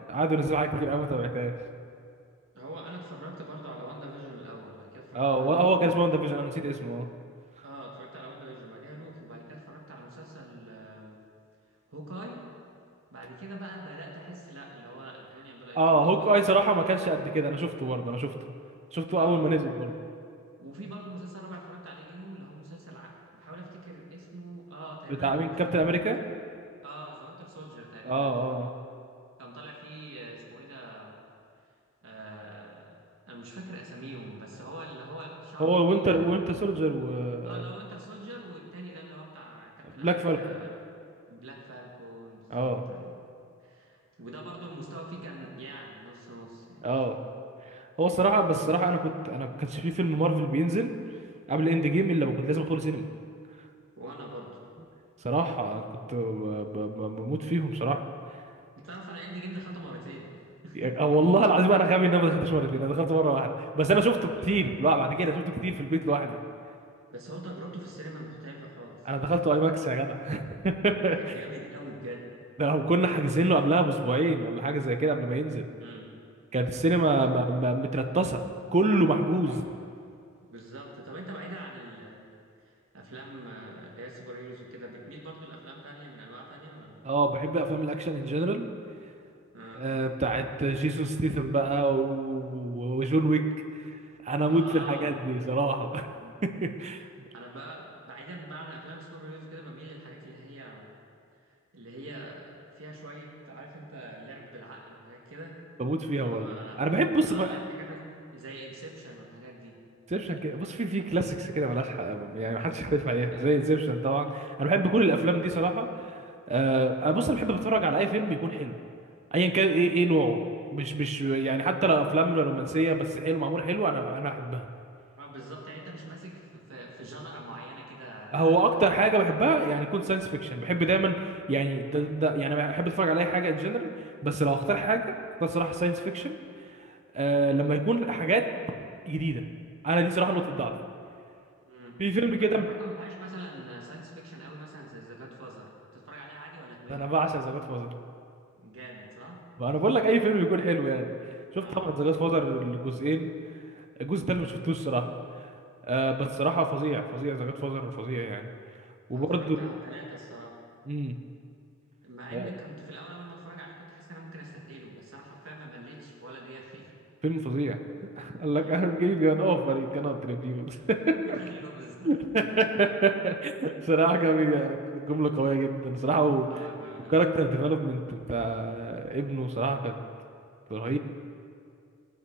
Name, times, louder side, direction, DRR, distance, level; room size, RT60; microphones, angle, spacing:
voice 1, 0.1-1.5 5.1-7.1 15.8-18.3 18.9-20.0 25.2-26.2 28.0-28.7 35.6-37.6 40.0-40.4 42.5-42.8 46.8-47.2 47.7-50.9 51.5-53.1 55.2-58.0 60.7-66.4 69.1-71.2 72.6-75.7 76.5-78.4 78.7-79.6 87.0-88.7 89.7-93.5 94.2-96.1 96.4-97.0 105.8-107.6 110.1-118.8 119.3-120.4 120.7-124.7 128.3-133.9 134.2-136.4 137.1-138.5 139.1-139.4 139.8-140.7 142.0-142.7 146.9-147.9 149.6-151.1 151.5-153.3 154.0-155.1 155.4-155.5 155.9-158.5 159.1-159.6 160.9-161.2 162.3-162.5 167.2-167.8 168.2-171.4 172.0-176.5 177.1-179.9 180.7-181.0, right 2 dB, 35° right, 7 dB, 0.7 m, -26 dB
voice 2, 2.5-5.9 7.6-11.3 11.9-12.4 13.1-16.3 16.7-16.9 19.2-19.4 20.6-25.7 26.8-28.7 29.4-31.2 32.0-32.9 33.3-36.2 37.4-40.7 41.3-43.1 43.6-46.9 54.0-54.6 58.8-60.4 60.6-61.0 64.4-64.7 67.1-69.6 71.2-72.3 75.8-76.2 77.2-77.3 79.4-79.7 80.4-82.3 82.6-87.2 89.5-89.9 94.5-95.1 96.2-96.3 96.9-97.0 97.3-100.9 101.3-105.7 106.1-106.8 107.3-109.8 113.3-113.7 125.2-129.0 141.6-147.1 148.5-149.4 151.6-151.9 159.1-160.6 162.0-166.9 168.6-168.8 171.2-172.2 174.1-174.2 176.5-177.2, right 1 dB, 75° right, -2 dB, 1.6 m, -44 dB
19.0 x 6.5 x 4.6 m, 2.3 s
head